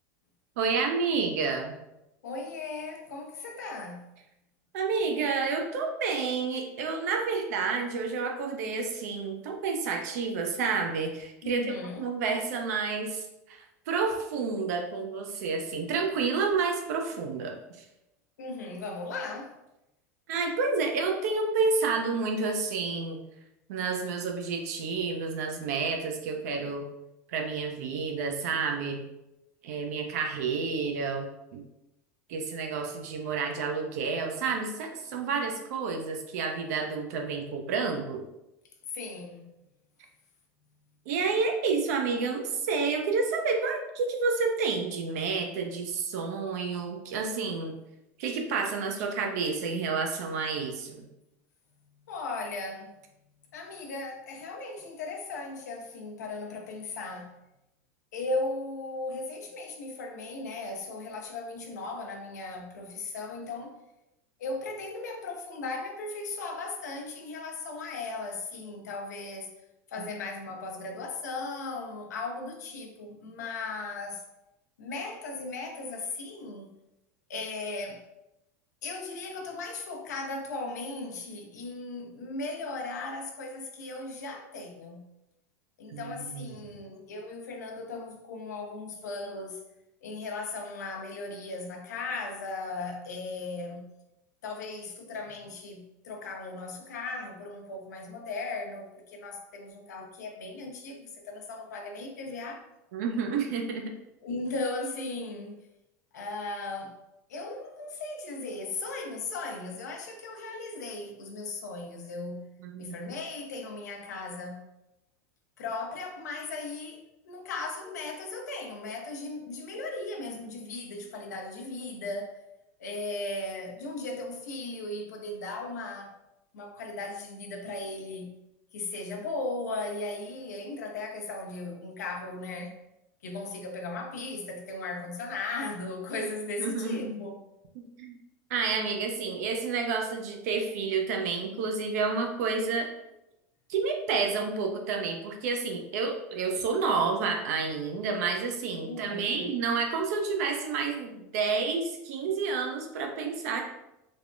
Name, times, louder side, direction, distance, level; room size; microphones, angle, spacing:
voice 1, 0.6-1.7 4.7-17.8 20.3-23.2 23.7-26.8 27.3-29.0 29.6-31.6 32.3-38.2 41.1-47.8 48.2-51.1 70.0-70.1 85.9-86.7 102.9-103.9 112.6-113.0 136.6-137.3 137.8-138.2 138.5-142.9 143.7-153.6, right 4 dB, 75° right, 0.5 m, -30 dB
voice 2, 2.2-4.1 11.4-12.1 18.4-19.6 38.9-39.5 52.1-53.0 53.5-57.4 58.1-63.7 64.4-69.5 69.9-74.2 74.8-76.7 77.3-78.0 78.8-85.1 85.8-89.6 90.0-93.9 94.4-102.6 104.2-105.6 106.1-107.0 107.3-112.5 112.8-114.6 115.6-122.4 122.8-126.2 126.5-128.3 128.7-132.7 133.2-137.4 148.8-149.5, left 3 dB, 85° left, 0.5 m, -37 dB
3.3 x 2.1 x 2.5 m
hypercardioid pair, 100°, 9 cm